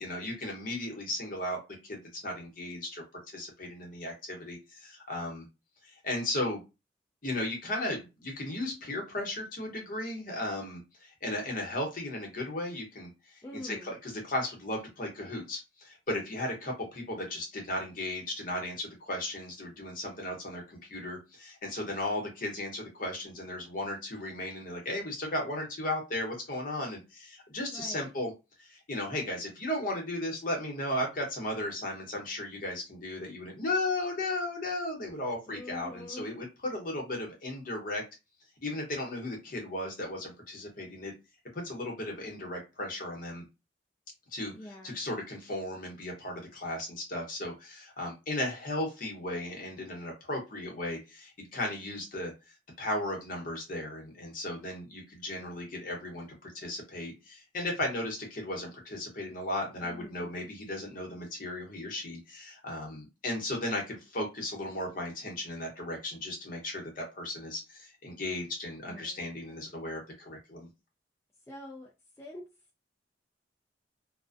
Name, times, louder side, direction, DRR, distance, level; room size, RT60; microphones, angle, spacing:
voice 1, 0.0-3.0 3.3-5.5 5.8-6.6 7.2-28.3 28.6-38.0 38.6-41.1 41.5-43.5 44.3-52.3 52.8-70.7, left 1 dB, 50° left, 1 dB, 0.9 m, -36 dB
voice 2, 13.4-13.9 27.7-28.1 35.5-36.3 44.5-45.0 59.8-60.3 68.9-69.3 71.5-71.9 72.2-72.5, left 1 dB, 15° left, -2 dB, 0.3 m, -45 dB
2.4 x 2.1 x 2.5 m, 0.26 s
head